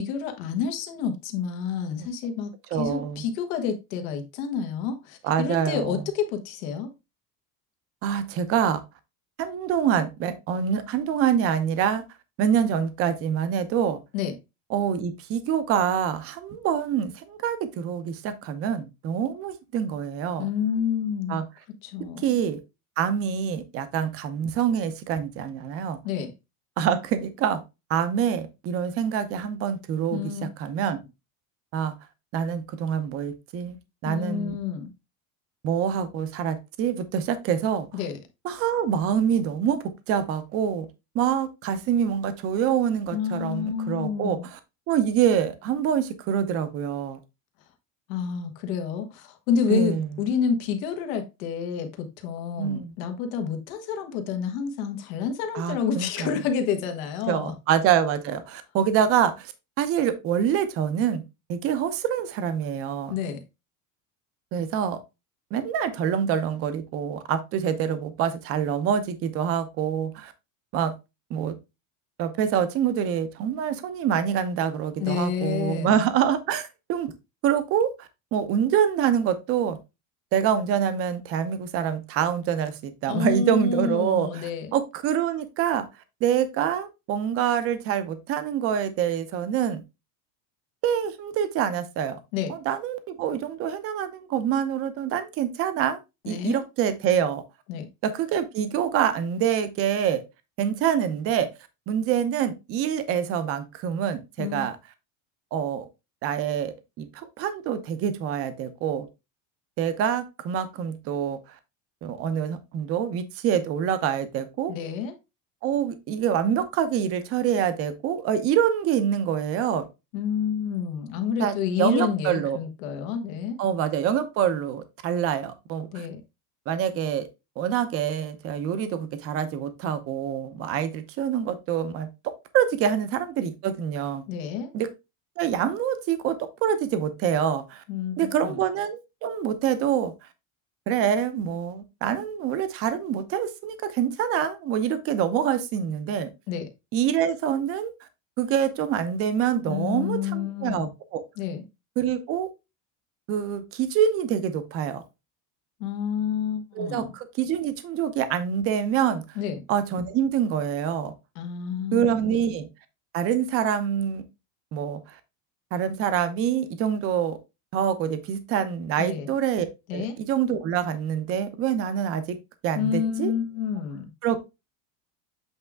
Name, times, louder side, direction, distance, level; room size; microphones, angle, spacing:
voice 1, 0.0-6.9 14.1-14.3 20.4-21.4 21.8-22.4 26.0-26.3 30.1-30.5 34.0-34.9 37.9-38.2 43.1-44.5 48.1-57.5 63.1-63.4 75.0-75.9 83.1-84.7 92.3-92.5 96.2-96.6 97.7-97.9 104.4-104.6 114.7-115.1 120.1-123.6 125.9-126.2 134.3-134.7 137.9-138.6 146.5-146.7 149.7-150.9 151.4-151.6 155.8-157.1 159.3-159.6 161.3-162.4 169.0-169.3 169.9-170.1 172.7-174.1, left 7 dB, 75° left, 1.5 m, -29 dB
voice 2, 2.7-3.2 5.2-6.0 8.0-8.8 9.4-12.0 12.4-14.0 14.7-20.5 21.3-21.5 22.2-22.6 23.0-26.0 26.8-27.6 27.9-31.0 31.7-31.9 32.3-33.8 34.0-34.6 35.6-37.9 38.4-40.9 41.1-44.6 44.9-47.2 49.7-50.1 52.6-52.9 55.5-56.3 57.3-59.5 59.8-61.2 61.5-63.2 64.5-65.0 65.5-70.3 70.7-70.9 71.3-71.6 72.2-77.1 77.4-79.8 80.3-85.8 86.2-89.8 90.8-92.2 92.5-96.0 96.3-97.4 98.0-100.2 100.6-101.5 101.9-104.8 105.5-105.9 106.2-109.1 109.8-111.4 112.0-114.7 115.6-119.9 121.4-122.6 123.6-126.1 126.7-127.3 127.6-134.2 134.7-134.9 135.4-137.8 138.2-140.1 140.9-146.3 146.9-147.9 148.4-151.2 152.0-152.5 153.3-155.0 156.7-159.2 159.7-161.1 161.9-162.7 163.1-164.2 164.7-165.2 165.7-167.4 167.7-169.7 169.9-172.4 172.6-173.3 174.2-174.4, right 9 dB, 35° right, 0.8 m, -26 dB
8.1 x 3.6 x 3.5 m
cardioid pair, 170°, 41 cm